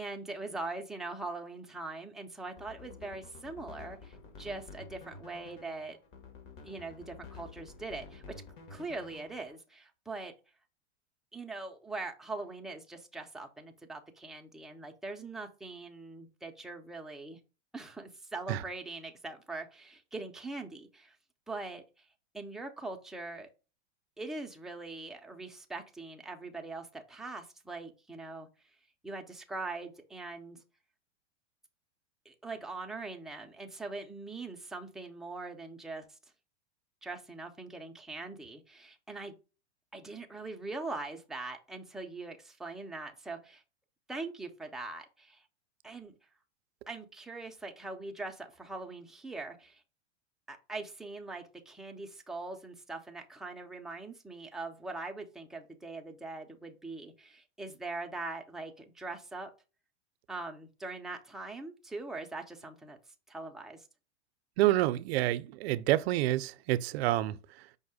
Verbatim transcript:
And it was always, you know, Halloween time, and so I thought it was very similar, just a different way that, you know, the different cultures did it, which clearly it is. But, you know, where Halloween is just dress up and it's about the candy and like there's nothing that you're really celebrating except for getting candy. But in your culture, it is really respecting everybody else that passed, like, you know, you had described and like honoring them. And so it means something more than just dressing up and getting candy. And I I didn't really realize that until you explained that. So thank you for that. And I'm curious like how we dress up for Halloween here. I- I've seen like the candy skulls and stuff, and that kind of reminds me of what I would think of the Day of the Dead would be. Is there that like dress up um during that time too, or is that just something that's televised? No, no, yeah, it definitely is. It's um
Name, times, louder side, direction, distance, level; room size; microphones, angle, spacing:
voice 1, 0.0-6.0 6.6-8.2 8.7-10.3 11.3-17.4 17.7-21.2 21.5-22.1 22.3-23.5 24.2-28.5 29.0-30.6 32.3-36.2 37.0-39.3 39.9-43.6 44.1-45.4 45.8-46.1 46.9-49.8 50.5-59.5 60.3-63.0 63.3-63.9, right 3 dB, ahead, 0.4 m, -42 dB
sound 1, 2.5-9.6, left 4 dB, 50° left, 1.2 m, -50 dB
voice 2, 64.6-67.7, right 15 dB, 60° right, 0.5 m, -28 dB
5.4 x 2.1 x 4.7 m
hypercardioid pair, 125°, 35 cm